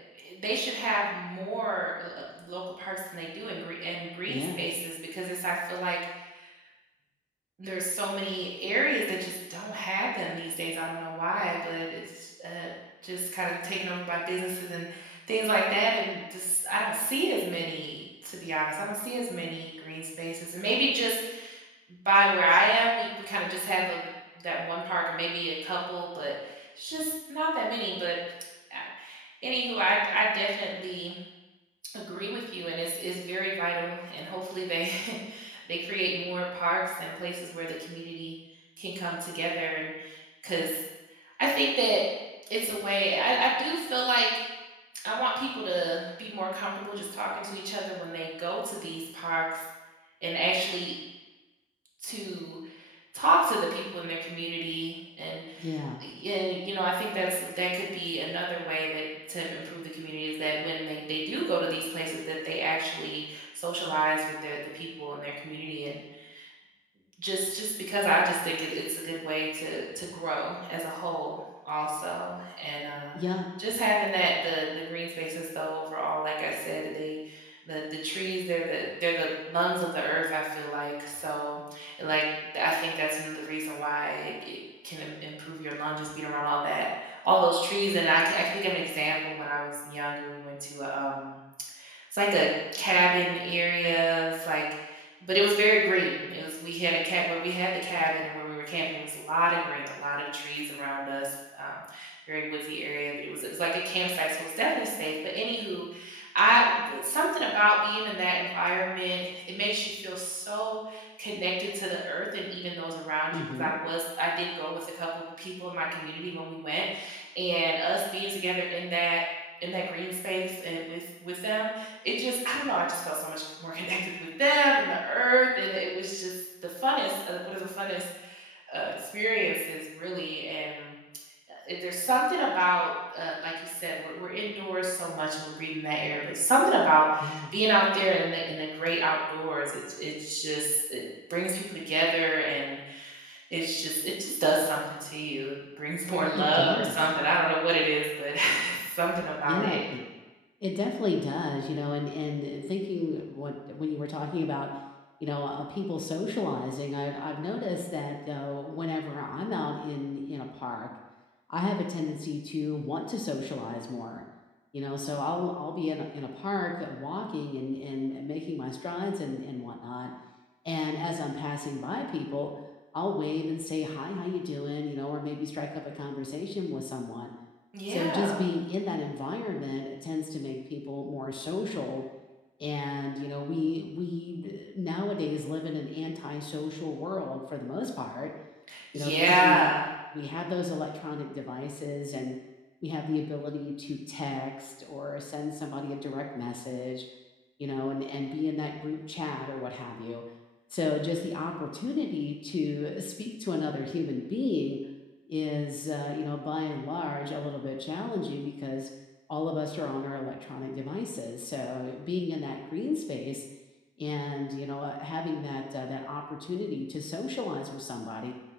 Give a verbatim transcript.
They should have more l uh, local parks than they do in gree in green Yeah. spaces because it's I feel like there's so many areas that just don't have them these days, I don't know why, but it's, uh, just kinda taken over by businesses and things like that, and just I don't see as many, to be honest, I don't see as many green spaces, and maybe just by where I am, we we kinda just have, uh, that one park or maybe a couple, but it's just not that many, but, uh, anywho, I I definitely agree with you, and it's it's very vital, and hopefully they they create more parks and places where the community can come together and 'cause I think that it's a way I I do feel like I want people to be more comfortable just talking to each other when they go to these parks and actually to talk to the people in their community, and Yeah. and, you know, I think that's that could be another way that to improve the community is that when they they do go to these places, that they actually socialize with the the people in their community, and just just because I just think it it's a good way to to grow as a whole also, and, uh, Yeah. just having that the the green spaces though overall, like I said, they the the trees, they're the they're the lungs of the earth, I feel like, so, like, I think that's another reason why it can im improve your lungs just being around all that all those trees, and I can I can think of an example when I was younger, we went to, um it's like a cabin area, it's like but it was very green, it was we had a ca where we had the cabin and where we were camping, it was a lotta green, a lot of trees around us, um, very woodsy area, but it was it was like a campsite, so it's definitely safe, but anywho, I something about being in that environment, it makes you feel so connected to the earth and even those around you, 'cause Mhm. I was I did go with a couple of people in my community when we went, and us being together in that in that green space and with with them, it just I don't know, I just felt so much more connected with them and the earth, and it was just the funnest uh, one of the funnest, uh, experiences really, and, uh, there's something about, uh, like you said, we're we're indoors so much and we're breathing that air, but something about Yeah. being out there in the in the great outdoors, it's it's just it brings people together, and it's just it just does something to you, it brings more It love or does. something, I don't know what it is, but something about Yeah, it. it it definitely does, you know, and and thinking what when you were talking about, you know, uh, people socializing, I've I've noticed that, uh, whenever I'm out in in a park, I have a tendency to want to socialize more, you know, so I'll I'll be in a in a park walking and and making my strides and and whatnot, and as I'm passing by people, I'll wave and say, "Hi, how you doing?" You know, or maybe strike up a conversation with someone. So just Yeah. being in that environment, it tends to make people more social, and, you know, we we, uh, nowadays live in an antisocial world for the most part, you know, 'cause we Yeah. we have those electronic devices, and we have the ability to text or send somebody a direct message, you know, and and be in that group chat or what have you. So just the opportunity to speak to another human being is, uh, you know, by and large, a little bit challenging because all of us are on our electronic devices, so being in that green space and, you know, uh, having that, uh, that opportunity to socialize with somebody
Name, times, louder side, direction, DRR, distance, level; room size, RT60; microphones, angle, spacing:
voice 1, 0.1-6.5 7.6-12.7 13.0-21.6 22.1-24.1 24.4-28.2 28.7-31.2 31.9-38.3 38.8-40.7 41.4-42.0 42.5-44.3 45.0-49.6 50.2-51.0 52.0-55.7 56.0-66.5 67.2-73.2 73.6-82.2 82.5-84.6 84.8-91.4 91.7-101.3 101.6-119.2 119.6-126.3 126.6-130.9 131.5-141.0 141.3-149.8 177.7-178.4 188.7-189.9, right 2 dB, 65° right, -3 dB, 1.0 m, -29 dB
voice 2, 4.3-4.6 55.6-56.0 73.1-73.5 113.3-113.7 137.2-137.5 146.3-147.0 149.4-150.0 150.6-154.8 155.2-160.9 161.5-164.2 164.7-170.1 170.6-172.7 172.9-177.3 177.9-182.0 182.6-188.3 188.9-189.7 190.1-192.4 192.8-197.1 197.6-200.2 200.7-204.8 205.3-208.9 209.3-213.4 214.0-218.3, left 3 dB, 35° left, 2 dB, 0.4 m, -33 dB
5.0 x 2.8 x 2.8 m, 1.1 s
cardioid pair, 70°, 15 cm